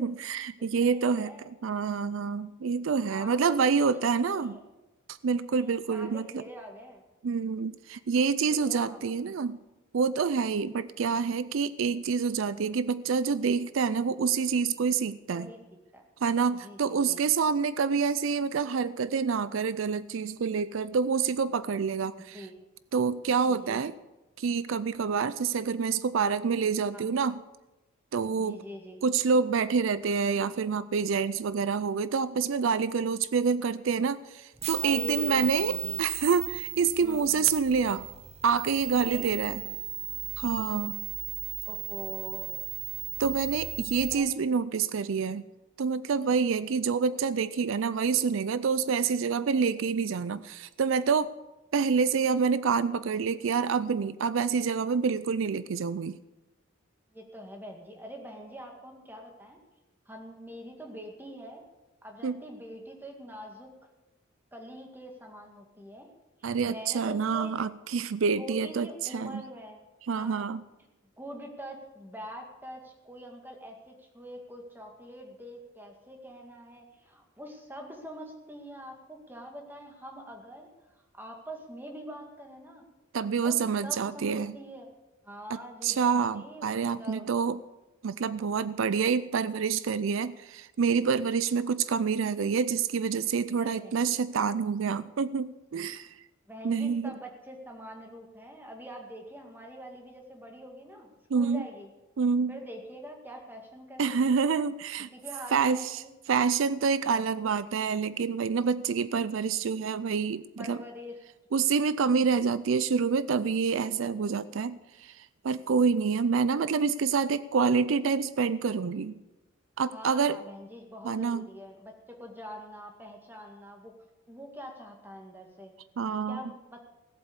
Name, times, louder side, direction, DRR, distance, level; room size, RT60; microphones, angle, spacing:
voice 1, 0.0-1.3 1.6-4.6 5.1-6.4 7.2-9.6 9.9-15.5 16.2-22.5 22.9-23.9 24.4-27.4 28.1-28.6 29.0-38.1 38.4-39.6 40.4-41.0 43.2-45.5 45.8-51.3 51.7-56.2 62.2-62.4 66.4-69.4 70.1-70.6 83.1-84.6 85.8-87.6 88.0-96.2 96.6-97.1 101.3-101.6 102.2-102.5 104.0-105.1 105.5-110.8 111.5-119.2 119.8-120.4 121.0-121.5 126.0-126.4, right 5 dB, 70° right, 16 dB, 0.4 m, -27 dB
voice 2, 0.8-1.4 3.1-4.6 5.5-7.0 8.5-9.1 15.3-15.6 15.9-16.0 16.5-17.2 22.3-22.6 23.5-23.8 26.9-27.1 28.4-29.0 34.8-36.0 37.0-37.5 39.0-39.3 41.7-42.5 44.1-44.3 57.1-59.6 60.1-61.6 62.0-63.9 64.5-66.1 66.4-67.5 68.4-69.8 70.1-70.5 71.2-82.8 83.4-84.9 85.2-86.7 86.9-87.3 93.6-94.1 96.5-101.9 102.5-104.4 105.1-106.1 110.6-111.1 119.9-121.9 122.2-123.9 124.3-125.7 126.3-126.8, equal, 10° right, 2 dB, 2.1 m, -44 dB
sound 1, 34.6-44.1, right 10 dB, 30° right, 1.1 m, -36 dB
17.5 x 8.0 x 8.3 m, 1.1 s
head